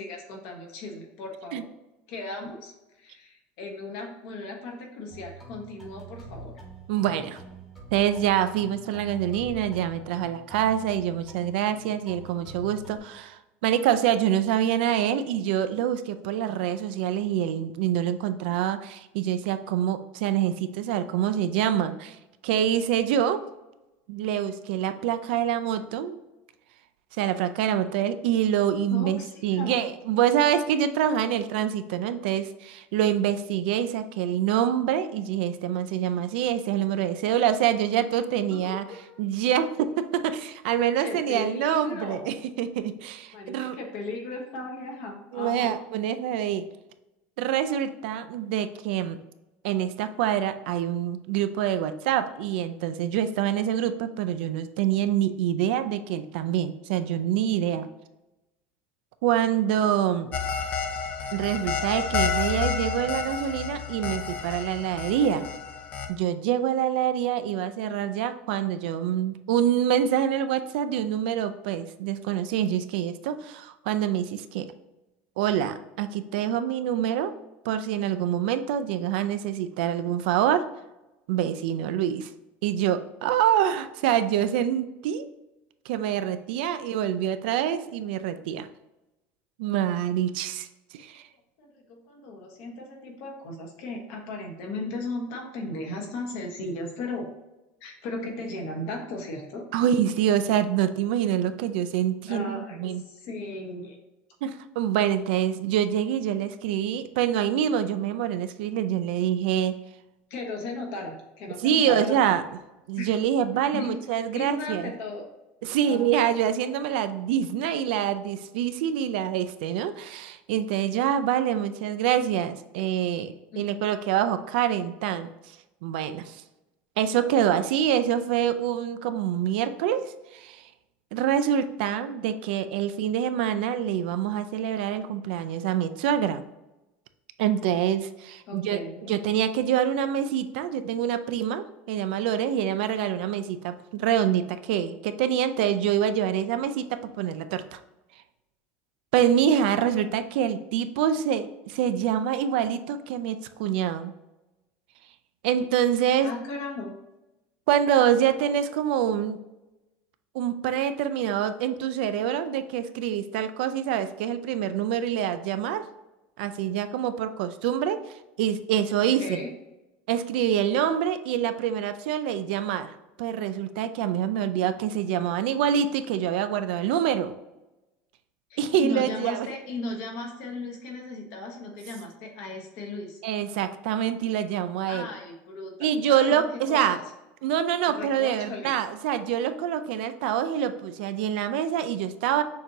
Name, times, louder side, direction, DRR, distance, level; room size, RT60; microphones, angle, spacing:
voice 1, 0.0-1.7 2.1-2.7 3.0-6.6 28.9-29.8 38.5-39.2 41.0-42.3 43.3-45.8 87.7-87.9 91.6-97.3 97.8-99.6 102.3-104.0 110.3-112.4 112.9-113.1 113.7-115.3 115.8-116.1 123.5-123.9 138.5-139.1 156.2-156.9 169.2-169.5 178.5-183.2 184.9-187.0 187.9-188.8, left 2 dB, 55° left, 2 dB, 1.2 m, -36 dB
sound 1, 5.1-13.0, right 3 dB, 5° left, 1.0 m, -44 dB
voice 2, 6.9-7.4 7.9-22.2 22.4-23.4 24.1-26.2 27.2-38.8 39.2-43.8 45.3-46.6 47.4-49.2 49.6-57.9 59.2-60.4 61.3-65.5 66.1-74.7 75.4-77.3 77.6-80.6 81.3-82.3 82.6-85.3 85.9-88.7 89.6-90.7 90.9-91.2 99.7-103.0 104.4-109.8 111.6-112.4 112.9-114.9 115.6-125.3 125.8-126.4 127.0-130.0 130.3-130.6 131.1-136.4 137.4-138.8 139.1-147.8 149.1-154.1 155.4-156.3 157.7-159.4 160.3-165.8 166.4-168.0 168.4-169.4 170.1-177.3 178.6-179.5 183.2-185.1 185.8-187.0 187.4-192.4, right 10 dB, 85° right, 10 dB, 0.4 m, -26 dB
sound 2, 60.3-66.1, left 6 dB, 25° left, 0.4 m, -30 dB
6.5 x 2.7 x 3.0 m, 0.98 s
cardioid pair, 175°, 5 cm